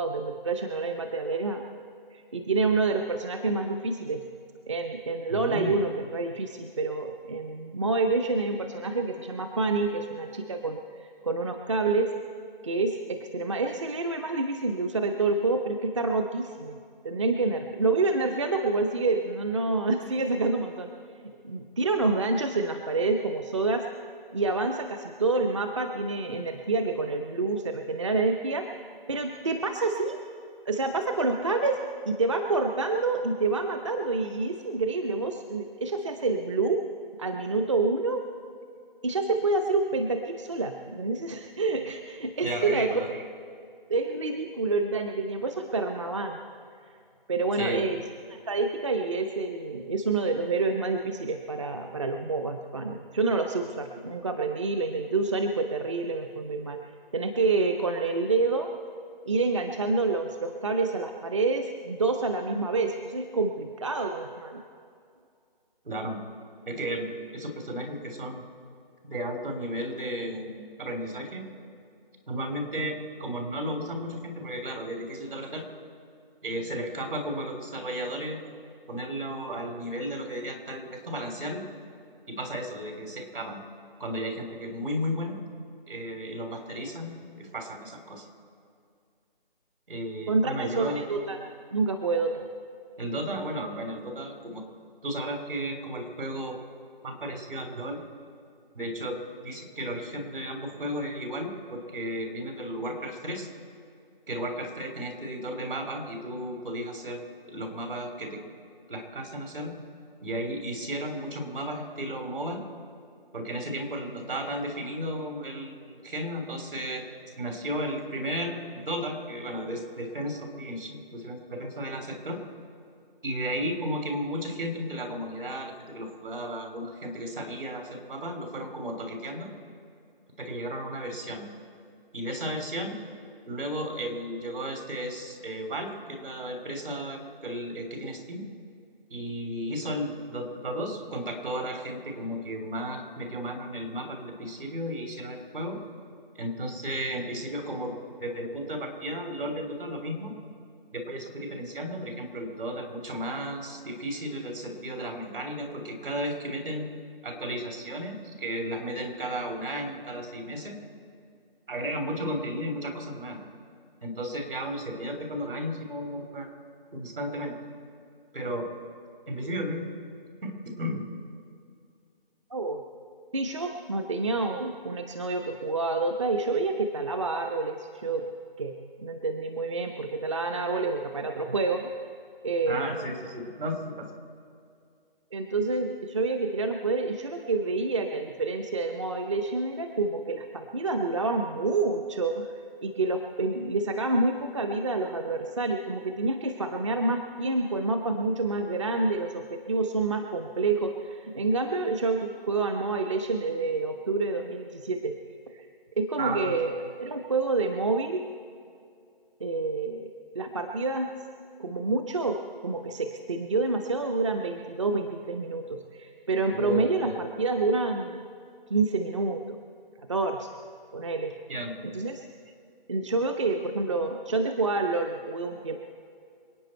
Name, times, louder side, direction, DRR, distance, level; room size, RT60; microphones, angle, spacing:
voice 1, 0.0-1.6 2.1-4.2 4.7-10.8 11.2-12.1 12.6-20.9 21.4-23.9 24.3-28.7 29.1-30.2 30.7-31.8 32.1-36.8 37.2-38.2 39.0-42.9 43.9-46.4 47.3-48.0 48.3-56.9 57.1-58.7 59.3-64.6 90.3-91.4 91.7-92.4 172.5-172.8 173.3-178.3 178.6-181.9 182.4-183.2 185.3-192.5 192.8-205.2 205.5-205.7 206.0-206.7 207.0-208.2 209.4-211.1 211.6-218.2 218.7-219.6 220.1-220.5 220.9-221.3 221.8-222.3 222.9-225.8, right 3 dB, 30° right, 5 dB, 0.7 m, -28 dB
voice 2, 5.3-5.8 42.4-43.2 47.6-47.8 65.8-66.2 66.6-68.4 69.0-71.4 72.3-75.6 76.4-78.4 78.9-81.6 82.3-83.6 84.0-85.4 85.9-87.1 87.4-88.3 89.9-91.0 93.0-94.6 95.0-96.6 97.0-98.0 98.7-99.2 99.4-103.5 104.3-108.4 108.9-109.7 110.2-112.6 113.3-117.1 117.3-122.4 123.2-129.5 130.4-131.5 132.1-133.0 133.5-138.4 139.1-145.8 146.4-150.3 150.9-156.9 157.2-160.7 161.7-163.4 164.0-166.5 166.9-167.5 168.3-168.7 169.3-169.9 170.4-171.0 182.6-184.1 206.2-206.6 216.5-217.2 221.5-221.7, equal, 65° right, 3 dB, 3.6 m, -34 dB
27.0 x 9.1 x 4.5 m, 2.4 s
figure-of-eight pair, 165°, 29 cm